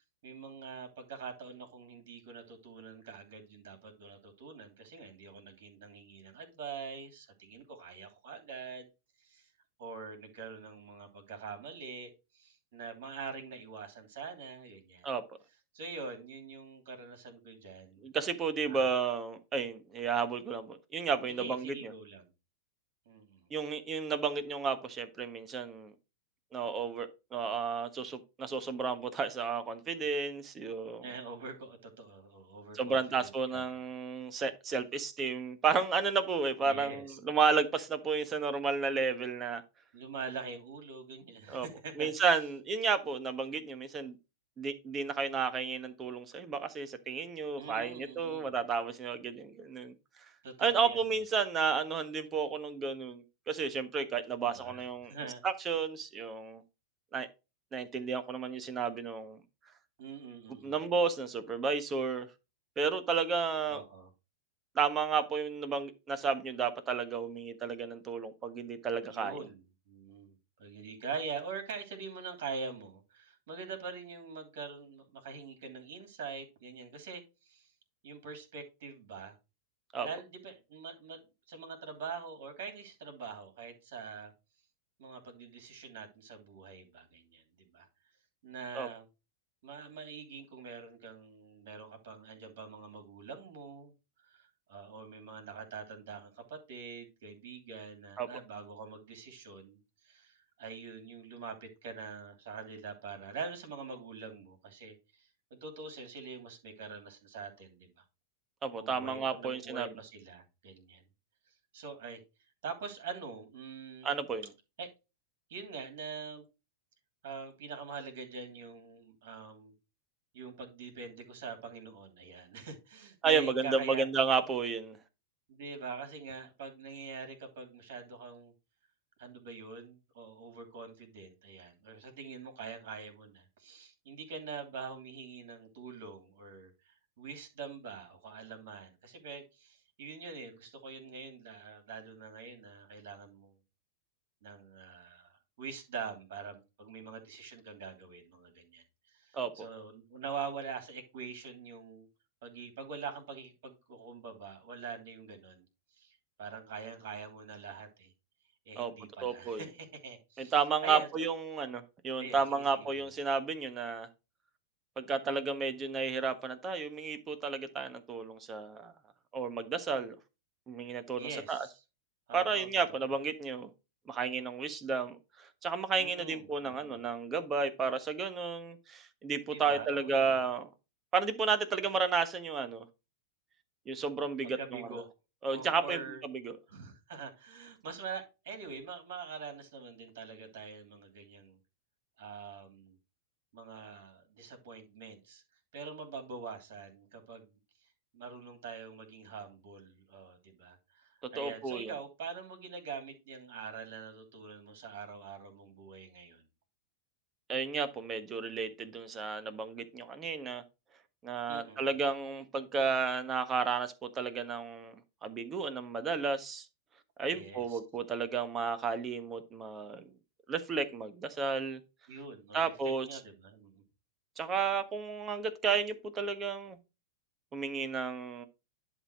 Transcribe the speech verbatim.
May mga pagkakataon akong hindi ko natutunan kaagad yung dapat kong natutunan kasi nga hindi ako naghin nanghingi ng advice, sa tingin ko kaya ko kaagad or nagkaroon ng mga pagkakamali na maaaring naiwasan sana, ganyan. Opo. So yun, yun yung karanasan ko diyan. Kasi po 'di ba Ah, ay ihahabol ko lang po. Yun nga po yung sige, nabanggit sige niyo, go lang. Mm. yung yung nabanggit niyo nga po siyempre minsan na-o-over na, ah, sosob nasosobrahan po tayo sa confidence, yung Eh, over ko totoo, oo, sobrang taas overconfident po ka. ng se self-esteem. Parang ano na po, eh, parang Yes, lumalagpas na po yun sa normal na level na lumalaki ang ulo, ganyan. opo. Minsan yun nga po nabanggit niyo minsan 'di 'di na kayo nakakahingi ng tulong sa iba kasi sa tingin niyo kaya niyo Mm, 'to, mm. matatapos niyo agad yung gano'n. Ayun, Totoo ako po 'yan. minsan naanuhan din po ako ng gano'n. Kasi siyempre kahit 'Di nabasa ko ba? na yung instructions, yung na naintindihan ko naman yung sinabi nung Mm, ng mm. boss, ng supervisor, pero talaga Oo. tama nga po yung nabanggi nasabi niyo dapat talaga humingi talaga ng tulong 'pag hindi talaga kaya. Yun, mm. 'Pag hindi kaya or kahit sabihin mo ng kaya mo, maganda pa rin yung magkaroon makahingi ka ng insight, ganyan. Kasi yung perspective ba, Opo, lalo depe ma ma sa mga trabaho or kahit hindi sa trabaho, kahit sa mga pagdedesisyon natin sa buhay ba, ganyan, 'di ba? Na opo, ma maiging kung meron kang meron ka pang andiyan pa mga magulang mo. Ah, or may mga nakatatanda kang kapatid, kaibigan na na opo, bago ka magdesisyon, ayun yung lumapit ka na sa kanila para lalo sa mga magulang mo kasi kung tutuusin sila yung mas may karanasan sa'tin, 'di ba? opo, tama Nabubuhay nga po yung nabubuhay sinabi pa niyo. sila, ganyan. So ay tapos ano, hmm, Ano po yun? eh, yun nga na ang pinakamahalaga diyan yung, um, yung pagdepende ko sa Panginoon, ayan. Ayun, May maganda kakaya maganda nga po yun. 'di ba kasi nga 'pag nangyayari kapag masyado kang ano ba 'yun, o overconfident, ayan, or sa tingin mo kayang-kaya mo na. Hindi ka na ba humihingi ng tulong or wisdom ba o kaalaman? Kasi pe 'yun 'yun, eh, gusto ko 'yun ngayon la lalo na ngayon na kailangan mo ng, ah, wisdom para 'pag may mga desisyon kang gagawin, mga ganiyan. Opo, So, nawawala sa equation yung pagi 'pag wala kang pakikipagkukumbaba, wala na yung gano'n. Parang kayang-kaya mo na lahat, eh, eh, opo, hindi totoo pala. po yun. Eh, tama nga Ayan, po so yung ano, yung ayan, tama sige, nga sige, po yung go. sinabi niyo na pagka talagang medyo nahihirapan na tayo, humingi po talaga tayo ng tulong sa or magdasal, humingi ng tulong sa taas. Yes. Para Oo, yun nga po totoo. nabanggit niyo, makahingi ng wisdom, tsaka makahingi na din Mm, po ng ano, mm. ng gabay para sa gano'n hindi po 'Di tayo ba? talaga Oo, para di po natin talaga maranasan yung ano, yung sobrang bigat nung ano pagkabigo. oo, Oo, tsaka po yung or pagkabigo. mas ma anyway, ma makakaranas naman din talaga tayo ng mga ganiyang, um, mga disappointments. Pero mababawasan kapag marunong tayong maging humble, oh, 'di ba? Totoo Ayan, so po yun. ikaw, paano mo ginagamit yung aral na natutunan mo sa araw-araw mong buhay ngayon? Ayun nga po medyo related dun sa nabanggit niyo kanina. Na Mm, talagang pagka nakakaranas po talaga ng kabiguan ng madalas, ayun po, yes. wag po talagang makakalimot mag-reflect, magdasal. Yun, mag-reflect nga, Tapos 'di ba? Mm. tsaka kung hangga't kaya niyo po talagang humingi ng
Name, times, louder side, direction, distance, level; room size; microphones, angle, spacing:
voice 1, 0.2-8.9 9.2-9.5 9.8-15.1 15.7-18.0 18.7-18.9 21.3-22.2 23.0-23.5 31.0-33.6 36.6-37.2 39.9-42.1 47.6-48.5 50.4-51.0 54.4-54.8 55.1-55.4 60.0-60.8 63.7-64.1 69.1-77.7 78.0-79.3 80.0-84.3 85.0-87.9 88.4-89.0 89.6-93.9 94.2-108.0 108.8-111.0 111.7-112.2 112.6-114.1 114.8-114.9 115.5-116.4 117.2-119.7 120.3-124.1 125.5-128.5 129.2-143.6 144.4-152.1 152.4-155.7 156.0-158.1 158.6-161.1 162.2-163.1 171.2-171.7 172.3-172.7 173.0-173.1 176.0-177.0 179.5-180.4 184.4-185.1 185.5-186.2 186.7-191.6 192.2-193.0 193.5-195.4 195.7-197.5 198.1-206.5 211.5-212.0 217.3-217.8 222.1-223.8, right 5 dB, 60° right, 3.0 m, -44 dB
voice 2, 18.0-21.9 23.5-25.9 26.5-31.0 32.7-39.6 41.5-41.7 42.0-44.2 44.6-49.9 50.6-55.1 55.4-56.6 57.1-57.3 57.7-59.4 60.6-62.3 62.8-63.8 64.7-69.4 79.9-80.1 88.7-88.9 98.2-98.3 108.6-109.9 114.0-114.4 123.2-125.0 149.3-149.5 158.8-158.9 159.2-159.6 160.4-164.1 165.0-168.9 169.3-170.2 170.7-171.7 172.3-173.7 174.1-180.6 181.1-182.8 183.9-184.9 185.4-186.6 201.3-201.9 207.5-210.6 211.2-216.7 217.2-220.1 220.5-221.8 222.5-223.1 224.4-226.8 227.5-228.5, right 5 dB, 25° right, 1.4 m, -32 dB
11.0 x 3.8 x 4.7 m
hypercardioid pair, 100°, 0 cm